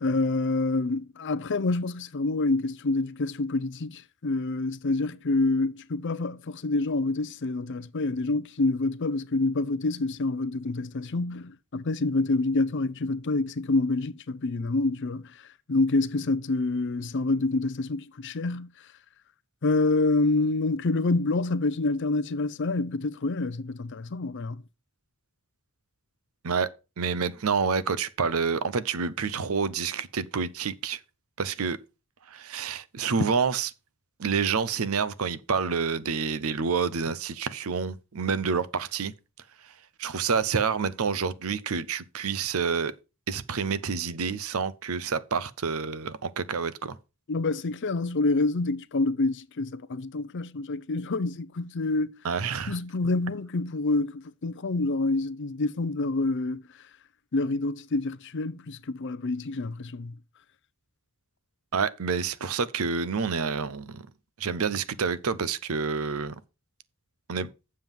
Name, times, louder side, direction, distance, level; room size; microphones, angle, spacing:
voice 1, 0.0-15.4 15.7-18.7 19.6-24.6 47.3-52.1 52.7-56.6 57.3-60.1, left 2 dB, 55° left, 0.6 m, -27 dB
voice 2, 27.0-31.0 31.4-31.8 32.3-33.7 34.2-39.1 40.0-42.9 43.3-47.0 52.2-52.8 61.7-64.1 64.4-66.4 67.3-67.5, right 5 dB, 65° right, 0.6 m, -28 dB
7.6 x 7.3 x 5.3 m
head